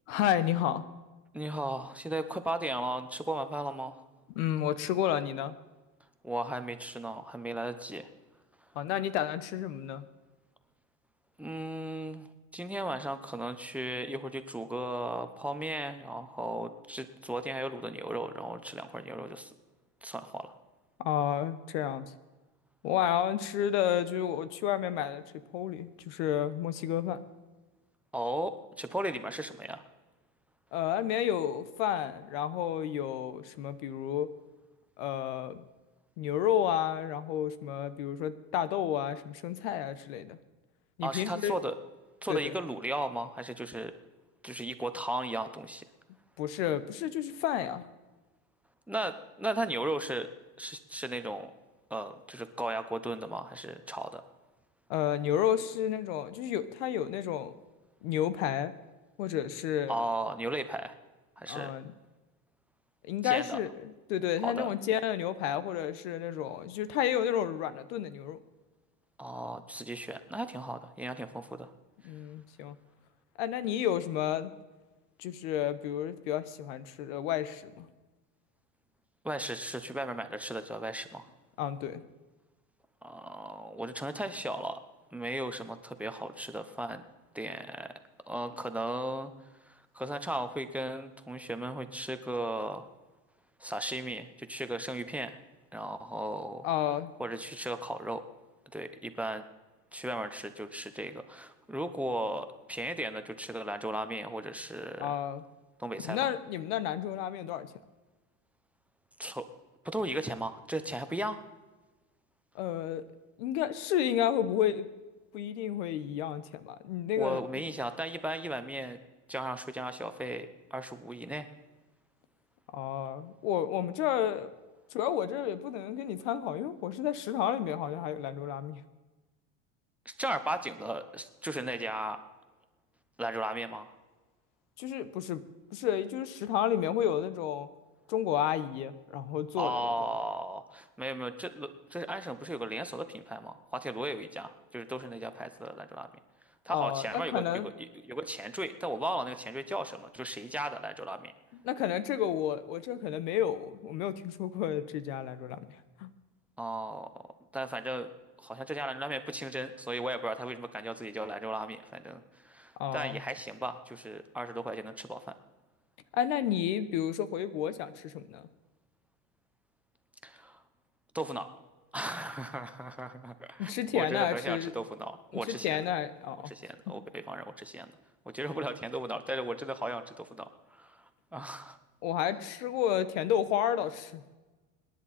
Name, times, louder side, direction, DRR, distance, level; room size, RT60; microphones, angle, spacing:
voice 1, 0.1-0.8 4.4-5.5 8.7-10.0 21.0-22.1 22.8-25.2 25.5-27.2 30.7-34.3 35.0-35.6 36.2-40.4 41.0-41.5 42.3-42.5 46.4-47.8 54.9-57.5 58.0-58.7 59.2-59.9 61.5-61.9 63.1-68.4 72.0-72.7 73.4-74.5 75.2-77.9 81.6-82.0 96.6-97.1 105.0-105.4 106.0-107.7 112.5-113.0 113.4-114.9 115.3-117.4 122.7-124.5 124.9-128.8 134.8-135.4 135.7-137.7 138.1-139.8 146.7-147.7 151.6-155.6 156.0-156.1 162.8-163.2 166.1-168.5 173.6-174.7 175.3-176.5 182.0-184.4, left 11 dB, 80° left, 14 dB, 1.2 m, -31 dB
voice 2, 1.3-4.0 6.2-8.1 11.4-12.3 12.5-19.5 20.0-20.5 28.1-29.8 41.0-41.8 42.2-43.9 44.4-45.8 48.9-50.3 50.6-51.5 51.9-54.2 59.9-60.9 61.4-61.8 63.2-63.6 64.4-64.7 69.2-71.7 79.2-81.3 83.0-84.8 85.1-87.0 87.3-87.9 88.3-89.3 89.6-92.9 93.6-95.4 95.7-96.7 97.2-98.2 98.7-99.4 99.9-105.2 105.8-106.3 109.2-109.4 109.8-111.4 117.2-119.0 119.3-121.5 130.0-132.2 133.2-133.9 139.6-146.1 146.6-151.3 156.6-157.1 157.5-158.1 158.4-165.3 170.2-170.6 171.1-171.5 171.9-175.8 176.4-177.9 178.3-181.8, right 1 dB, 5° right, 8 dB, 1.0 m, -36 dB
26.0 x 10.5 x 4.3 m, 1.2 s
supercardioid pair, 125°, 35 cm